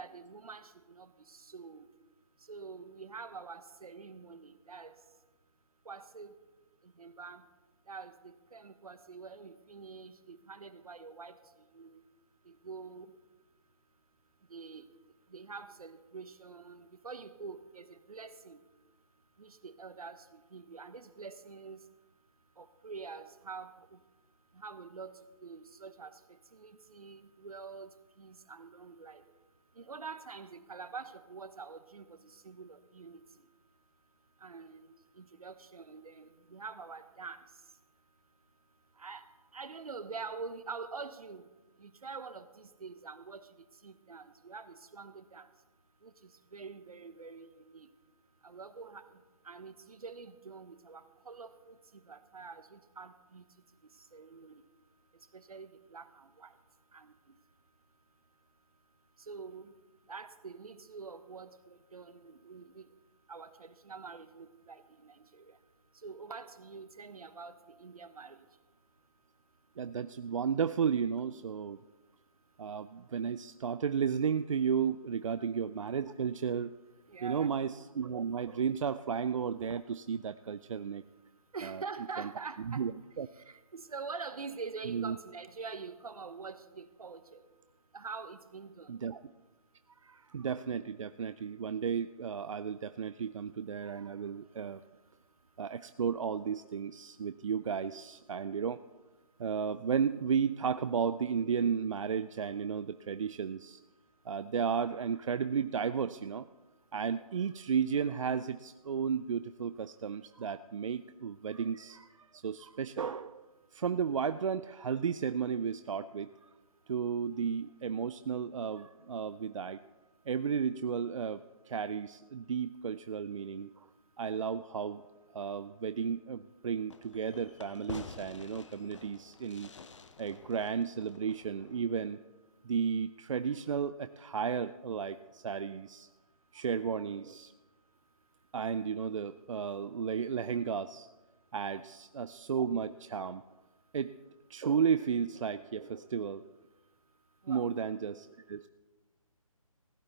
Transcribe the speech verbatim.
that a woman should not be sold. So we have our ceremony, that's Kwase Ihemba. That's the term Kwase. When we finish, they've handed over your wife to you. They go, they they have celebration. Before you go, there's a blessing which the elders will give you. And these blessings or prayers have have a lot to do, such as fertility, wealth, peace, and long life. In other times, a calabash of water or drink was a symbol of unity and introduction. Then we have our dance. I I don't know, but I will, I will urge you, you try one of these days and watch the thief dance. We have the swanger dance, which is very, very, very unique. And, we also have, and it's usually done with our colorful thief attires, which add beauty to the ceremony, especially the black and white and the So that's the little of what we've done with, with our traditional marriage look like in Nigeria. So over to you, tell me about the Indian marriage. Yeah, that's wonderful, you know. So, uh, when I started listening to you regarding your marriage culture, you know, Yeah. my s- my dreams are flying over there to see that culture, Nick, uh, in front of me. So one of these days when you come Mm, to Nigeria, you come and watch the culture, how it's been done. def- Definitely, definitely. One day, uh, I will definitely come to there, and I will uh, uh, explore all these things with you guys. And you know, uh, when we talk about the Indian marriage and you know the traditions, uh, they are incredibly diverse. You know, and each region has its own beautiful customs that make weddings so special. From the vibrant haldi ceremony we start with to the emotional uh, uh, vidai, every ritual uh, carries deep cultural meaning. I love how uh, wedding uh, bring together families and you know communities in a grand celebration. Even the traditional attire like saris, sherwanis, and you know the uh, le- lehengas adds uh, so much charm. It truly feels like a festival more Wow. than just this.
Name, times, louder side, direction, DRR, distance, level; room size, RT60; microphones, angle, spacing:
voice 1, 0.0-1.8 2.5-5.0 5.8-6.3 6.8-7.4 7.9-11.4 11.7-12.0 12.5-13.1 14.5-14.9 15.3-18.6 19.4-21.8 22.6-24.0 24.5-27.9 28.2-29.2 29.8-33.2 34.4-37.4 39.0-39.2 39.5-41.5 41.8-43.5 43.8-45.5 46.0-47.9 48.4-49.1 49.4-51.7 52.0-53.4 54.1-54.6 55.3-56.5 56.9-57.1 59.3-59.7 60.1-62.9 63.3-65.6 66.0-68.4 75.3-75.5 77.1-77.5 81.5-82.8 83.3-87.4 87.9-88.9 141.7-141.8 147.4-147.7, right 4 dB, 80° right, 12 dB, 1.1 m, -46 dB
voice 2, 69.8-71.8 72.6-76.7 77.2-81.0 81.6-81.8 82.2-82.3 82.6-83.3 84.9-85.2 88.9-89.2 90.0-94.8 95.6-98.8 99.4-103.8 104.3-106.5 106.9-113.4 113.7-116.3 116.9-119.8 120.3-123.9 124.2-125.0 125.3-129.7 130.2-132.2 132.6-136.1 136.5-137.5 138.5-141.1 141.5-143.4 143.9-144.2 144.5-146.5 147.5-148.7, right 7 dB, 60° right, 12 dB, 0.4 m, -33 dB
Fireworks, 126.9-132.1, left 5 dB, 55° left, 0.9 m, -49 dB
16.0 x 11.5 x 4.0 m, 1.2 s
hypercardioid pair, 160°, 19 cm